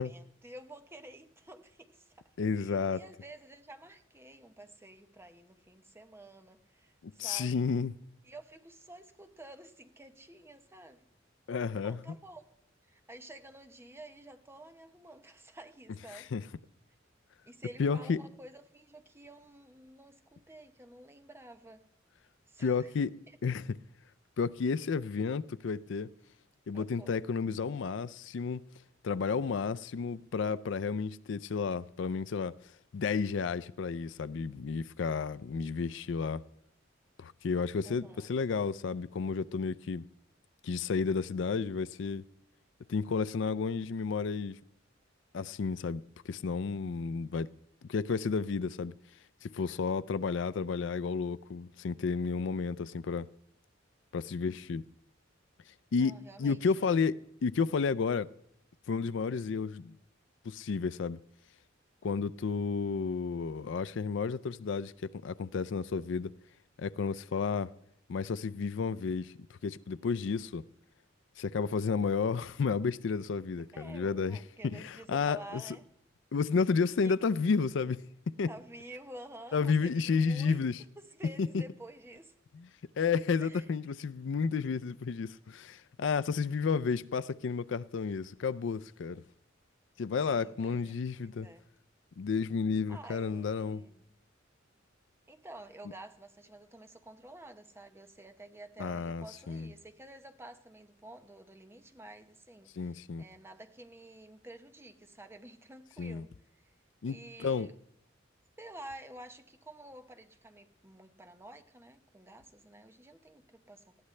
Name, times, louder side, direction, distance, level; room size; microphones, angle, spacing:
voice 1, 0.0-2.3 2.6-7.7 8.2-11.1 11.8-12.4 12.9-16.3 17.5-21.8 22.5-22.9 26.7-27.2 37.8-38.3 55.9-56.7 73.5-75.8 77.0-77.2 78.5-80.6 81.0-82.3 83.4-83.7 90.3-91.7 92.9-94.2 95.3-106.7 107.0-107.7 108.6-114.0, right 1 dB, 10° right, 0.9 m, -51 dB
voice 2, 2.4-3.0 7.2-7.9 11.5-12.0 16.1-16.4 17.8-18.2 22.6-23.1 23.4-23.8 24.4-26.1 26.7-28.6 29.0-32.5 32.9-36.4 37.2-40.0 40.6-42.2 42.9-44.6 45.3-47.5 47.9-48.9 49.4-53.3 54.1-54.8 55.9-58.3 58.9-59.9 60.4-61.2 62.0-66.3 66.8-67.7 68.1-70.6 71.4-74.4 74.6-75.8 76.3-78.0 78.4-78.5 79.5-80.8 81.4-81.6 82.5-82.7 83.0-89.2 90.0-91.5 92.2-93.8 98.8-99.7 102.8-103.2 106.0-106.2 107.0-107.7, left 5 dB, 65° left, 0.4 m, -32 dB
19.5 x 14.5 x 3.2 m
head